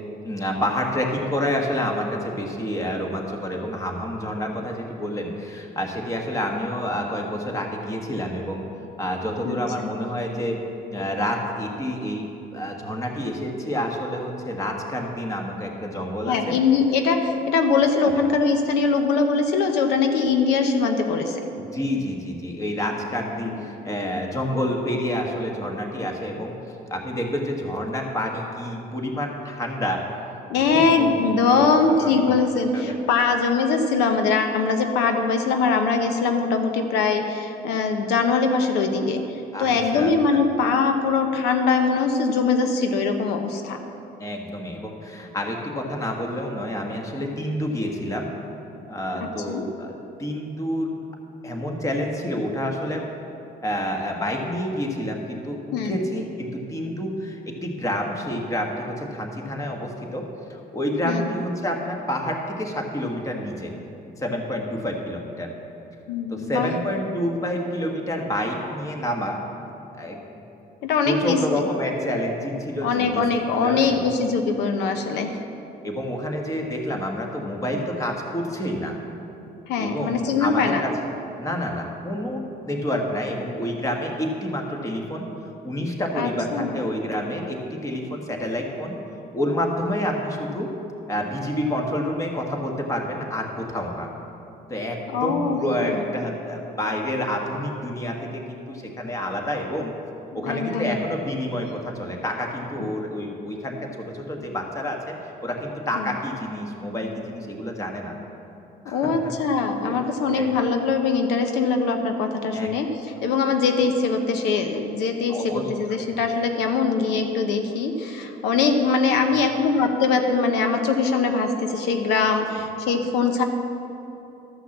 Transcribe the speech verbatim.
উম আ পাহাড় ট্রেকিং করাই আসলে আমার কাছে বেশি আ রোমাঞ্চকর এবং হামহাম ঝরনার কথা যেটি বললেন, আ সেটি আসলে আমিও আ কয়েক বছর আগে গিয়েছিলাম এবং আ যতদূর আমার আচ্ছা। মনে হয় যে আ রাত এটি এই আ ঝরনাটি এসেছে আসলে হচ্ছে রাজকান্দি নামক একটা জঙ্গল হ্যাঁ, আছে। ইন্ডি এটা এটা বলেছিল হ্যাঁ। ওখানকার ওই স্থানীয় লোকগুলা বলেছিল যে ওটা নাকি ইন্ডিয়ার সীমান্তে পড়েছে। জি, জি, জি, জি। এই রাজকান্দি অ্যা জঙ্গল পেরিয়ে আসলে ঝরনাটি আসে এবং আপনি দেখবেন যে ঝরনার পানি কি পরিমাণ ঠান্ডা যেটি একদম ঠিক বলেছেন। পা জমে যাচ্ছিল আমাদের। আমরা যে পা ডুবাইছিলাম আর আমরা গেছিলাম মোটামুটি প্রায় অ্যা জানুয়ারি মাসের ঐদিকে। তো আচ্ছা। একদমই মানে পা পুরো ঠান্ডায় মনে হচ্ছে জমে যাচ্ছিল এরকম অবস্থা। একদমই এবং আরেকটি কথা না বললেও নয়, আমি আসলে তিনদু গিয়েছিলাম। আ তো আচ্ছা। আ তিনদুর এমন চ্যালেঞ্জ ছিল ওটা আসলে অ্যা অ্যা বাইক নিয়েই গিয়েছিলাম কিন্তু হুম। উঠেছি কিন্তু তিনদু একটি গ্রাম, সেই গ্রামটি হচ্ছে থানচি থানায় অবস্থিত। ওই হুম। গ্রামটি হচ্ছে আপনার পাহাড় থেকে সাত কিলোমিটার নিচে। Seven point two five kilometre. হুম, তো বাহ! Seven point two five kilometre bike নিয়ে নামা এক এটা অনেক প্রচন্ড রিস্কি। রকমের চ্যালেঞ্জিং ছিল, অনেক, ঝুঁকি অনেক, ছিল অনেক এবং বেশি ঝুঁকিপূর্ণ আসলে। এবং ওখানে যেয়ে দেখলাম আমরা তো মোবাইল তো কাজ করছেই না। হ্যাঁ, এবং মানে সিগন্যাল পায় আমাদের না? কাছে না, না, না কোন নেটওয়ার্ক নাই এবং ওই গ্রামে একটি মাত্র টেলিফোন। উনিশ টা পরিবার আচ্ছা। থাকে ওই গ্রামে। একটি টেলিফোন স্যাটেলাইট ফোন। ওর মাধ্যমেই আপনি শুধু আ বিজিবি কন্ট্রোল রুমেই কথা বলতে পারবেন আর কোথাও না। তো একদম পুরো একটা ও! আ বাইরের আধুনিক দুনিয়া থেকে কিন্তু সেখানে আলাদা এবং ওখানে কিন্তু একদম। এখনো বিনিময় প্রথা চলে। টাকা কিন্তু ওর ওই ওইখানকার ছোট, ছোট যে বাচ্চারা আছে ওরা কিন্তু টাকা হুম। কি জিনিস, মোবাইল কি জিনিস এগুলো জানে না। ও আচ্ছা! আমার কাছে অনেক ভাল একদম। লাগলো এবং ইন্টারেস্টিং লাগলো আপনার কথাটা শুনে। একদম। এবং আমার যেতে ইচ্ছে করতেসে যেতে ইচ্ছে করতেছে যে সেটা অবশ্যই। আসলে কেমন গিয়ে একটু দেখি। অনেক মানে আমি এখনো ভাবতে পা মানে আমার চোখের সামনে ভাসতেছে সেই গ্রাম, জি। সেই ফোন ছা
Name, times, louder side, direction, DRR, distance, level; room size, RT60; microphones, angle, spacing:
voice 1, 0.2-8.6 9.0-16.6 18.0-18.1 21.6-30.0 30.6-32.4 32.7-33.0 39.5-40.4 44.2-48.3 48.9-50.9 51.4-53.0 53.6-60.2 60.5-63.7 64.2-65.5 66.3-69.4 69.9-70.4 71.0-73.2 73.5-74.1 75.8-79.0 79.8-80.9 81.4-85.3 85.6-87.6 87.8-89.0 89.3-90.7 91.1-94.1 94.7-99.9 100.3-108.1 108.8-109.3 109.8-110.0 110.3-110.5 112.5-112.7 115.3-116.0 119.3-119.4, left 1 dB, 20° left, 1 dB, 1.6 m, -28 dB
voice 2, 9.4-9.9 16.3-21.4 23.4-23.6 30.5-39.2 39.6-43.8 49.5-49.6 55.7-55.9 61.0-61.3 66.1-66.7 70.8-71.6 72.8-75.4 79.7-80.8 86.1-86.7 95.1-96.0 100.3-101.0 102.8-102.9 106.0-106.1 108.9-112.9 113.2-115.4 115.8-123.4, left 4 dB, 90° left, 6 dB, 0.8 m, -22 dB
13.0 x 6.0 x 7.2 m, 2.9 s
cardioid pair, 110°, 17 cm